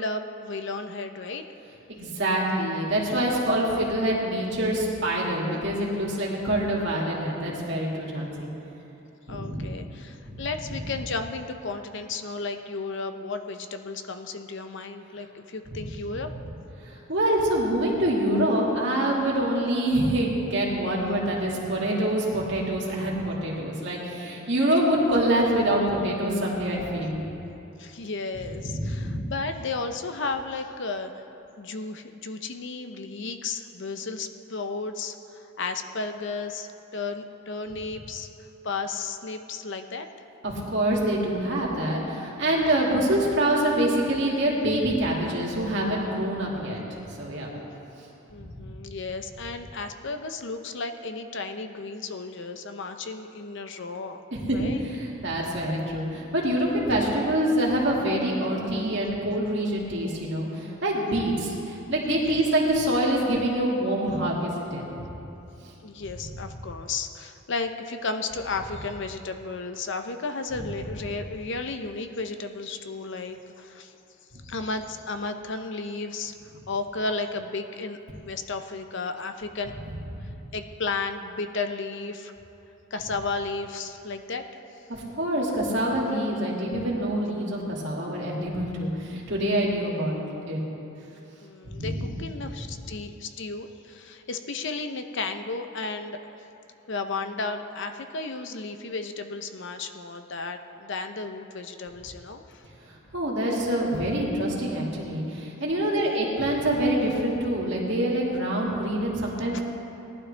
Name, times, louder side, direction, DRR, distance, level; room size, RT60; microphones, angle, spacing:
voice 1, 0.0-1.4 9.3-16.3 27.8-31.3 31.6-38.3 38.6-40.1 48.3-54.2 54.5-54.9 65.8-73.9 74.4-76.3 76.7-79.7 80.5-82.3 82.9-84.4 91.4-96.2 96.9-102.6 109.5-109.6, left 3 dB, 60° left, 7 dB, 0.7 m, -33 dB
voice 2, 2.0-8.5 9.3-9.7 10.2-10.4 10.7-10.8 15.7-15.8 16.8-27.2 28.6-29.3 40.4-46.8 47.2-47.5 48.6-48.7 54.3-64.8 65.6-65.7 80.2-80.3 84.9-90.2 90.5-90.6 91.6-92.0 103.1-109.6, right 1 dB, 55° right, -4 dB, 2.4 m, -26 dB
19.0 x 12.0 x 3.4 m, 2.9 s
head